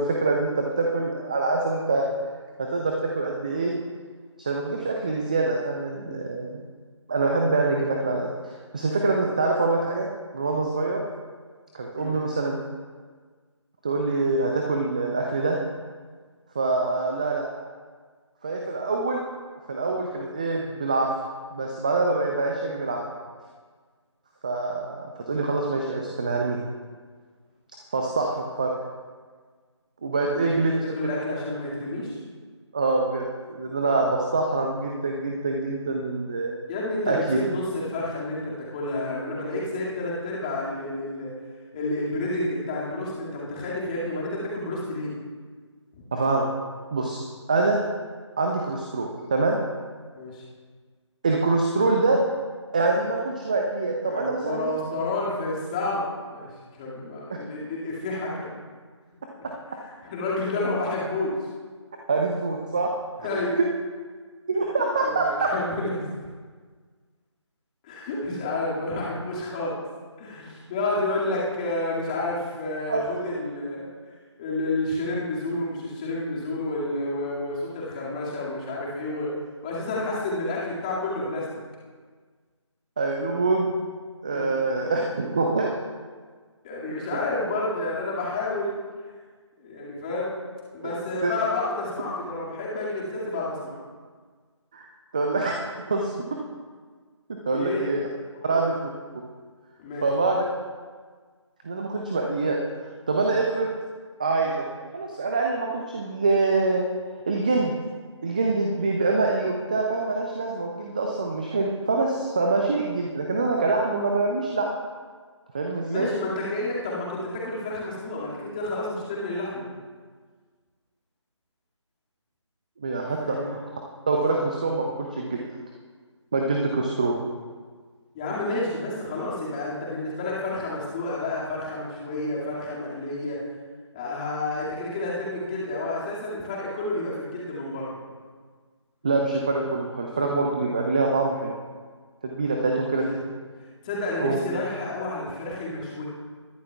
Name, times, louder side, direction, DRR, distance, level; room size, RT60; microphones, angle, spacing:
voice 1, 0.0-2.0 2.7-3.7 4.4-6.6 7.1-10.1 10.3-11.0 11.7-12.6 13.8-15.6 16.5-17.4 18.4-19.2 19.7-21.1 21.5-23.1 24.4-26.6 27.9-28.7 30.0-30.7 32.7-33.2 33.6-36.5 37.1-37.4 46.1-46.5 46.9-47.8 48.4-49.6 51.2-52.2 52.7-54.7 62.1-62.9 63.3-63.4 64.5-65.5 72.9-73.0 83.0-83.7 84.2-85.7 90.8-90.9 91.2-91.3 94.7-94.9 95.1-95.6 95.9-96.1 97.5-98.1 98.4-98.9 100.0-100.4 101.6-102.6 103.1-103.7 104.2-104.6 104.9-106.9 107.3-107.7 108.2-114.7 115.5-116.1 122.8-123.6 124.1-125.4 126.3-127.2 139.0-141.5 142.2-143.2 144.2-144.4, right 3 dB, 15° right, 1 dB, 0.5 m, -25 dB
voice 2, 30.8-32.1 36.7-41.3 41.7-45.1 50.1-50.4 54.0-58.5 59.4-61.3 63.2-63.6 65.0-66.0 67.8-69.8 70.2-73.9 74.4-79.3 79.6-81.5 84.3-84.5 86.6-88.7 89.6-90.3 90.7-93.8 97.5-97.9 98.3-98.6 99.8-100.1 115.9-119.6 123.2-123.5 128.1-133.4 133.9-138.0 142.7-143.2 143.8-146.1, left 2 dB, 15° left, -6 dB, 2.1 m, -30 dB
21.5 x 11.0 x 2.3 m, 1.5 s
figure-of-eight pair, 160°, 16 cm